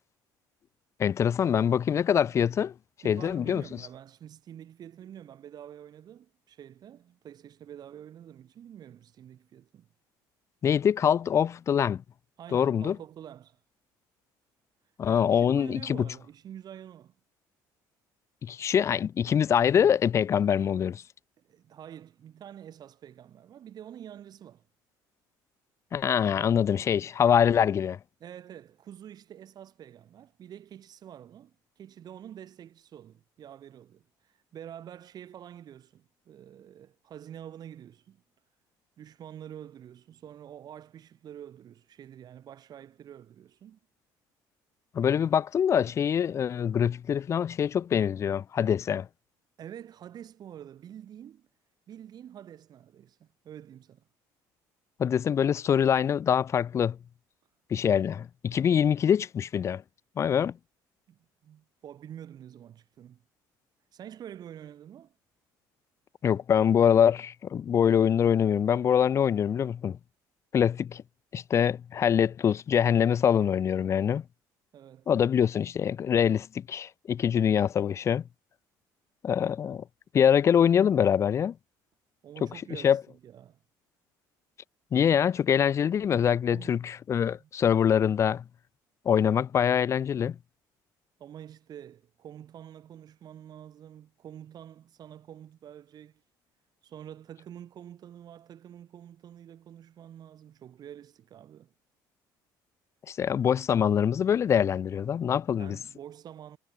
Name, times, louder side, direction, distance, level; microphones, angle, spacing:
voice 1, 1.0-2.7 3.0-3.6 10.6-12.0 12.5-13.0 15.0-16.1 18.4-21.0 25.9-28.0 44.9-49.1 55.0-57.0 57.7-59.8 60.2-60.6 66.2-70.0 70.5-71.0 71.3-74.2 75.1-78.2 79.2-79.8 80.1-81.5 82.8-83.0 84.9-88.4 89.1-90.4 103.1-105.8, left 8 dB, 35° left, 0.3 m, -24 dB
voice 2, 3.0-9.9 12.4-13.6 15.0-17.1 21.4-24.6 28.2-38.2 39.0-43.8 49.6-51.5 51.9-54.0 58.7-58.9 61.1-63.2 63.9-65.2 74.7-75.1 82.2-83.6 86.5-86.9 87.4-87.5 91.2-96.2 96.8-101.7 105.6-106.6, right 10 dB, 50° right, 6.1 m, -47 dB
cardioid pair, 105°, 8 cm